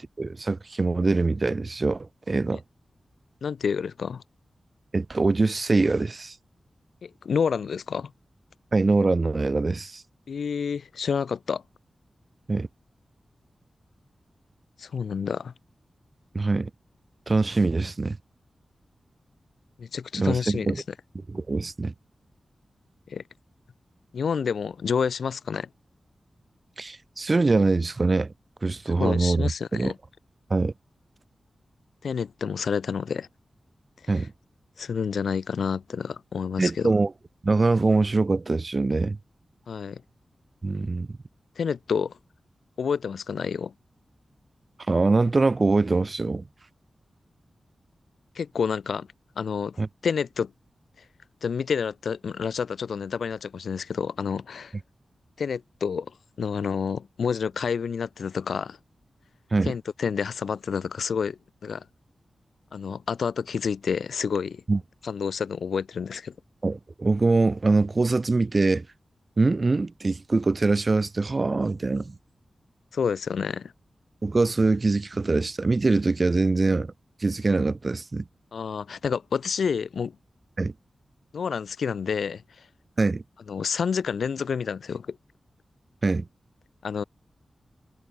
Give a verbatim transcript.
ていう作品も出るみたいですよ、映画。え、なんていう映画ですか？えっと、オデュッセイアです。え、ノーランドですか？はい、ノーランの映画です。えー、知らなかった。はい。そうなんだ。はい。楽しみですね。めちゃくちゃ楽しみですね。ですね。え、日本でも上映しますかね？するんじゃないですかね。クリストファー・ノー多分しますよね。ランは。はい。テネットもされたので、はい。するんじゃないかなってのは思いますけど。えっとも、なかなか面白かったですよね。はい。うん。テネット、覚えてますか、内容？はあ、なんとなく覚えてますよ。結構なんか、あの、はい。テネット、じゃ見てらっらっしゃったらちょっとネタバレになっちゃうかもしれないですけど、あの、テネットのあの、文字の解文になってたとか、はい。点と点で挟まってたとか、すごい、なんか、あの、後々気づいて、すごい感動したのを覚えてるんですけど。僕も、あの、考察見て、んんって一個一個照らし合わせて、はあ、みたいな。そうですよね。僕はそういう気づき方でした。見てるときは全然気づけなかったですね。ああ、なんか私、もう、はい。ノーラン好きなんで、はい。あの、さんじかん連続で見たんですよ、僕。はい。あの、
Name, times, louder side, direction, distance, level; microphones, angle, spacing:
voice 1, 0.2-2.6 4.9-6.3 8.7-10.0 12.5-12.7 16.3-16.7 17.3-18.2 20.1-20.8 21.3-21.9 26.8-28.3 28.6-29.9 30.5-30.7 34.1-34.3 36.6-37.1 37.4-39.2 40.6-41.2 44.9-46.4 49.8-49.9 59.5-59.7 64.7-64.8 66.6-68.9 69.4-72.1 74.2-76.9 77.2-78.2 80.6-80.7 83.0-83.2 86.0-86.3, right 3 dB, 40° right, 5.9 m, -23 dB
voice 2, 3.4-4.2 7.0-8.1 10.3-11.6 14.8-15.5 19.8-20.8 23.1-23.2 24.1-25.7 29.0-30.0 32.0-33.3 34.0-34.1 34.8-36.9 39.7-40.0 41.6-42.2 42.8-43.7 48.4-49.1 49.4-50.5 51.4-54.7 55.4-56.1 56.4-58.8 59.7-61.8 62.7-64.6 65.0-66.3 72.9-73.7 78.5-80.2 81.3-82.4 83.5-85.2 86.8-87.0, left 6 dB, 85° left, 7.2 m, -29 dB
cardioid pair, 65°, 0 cm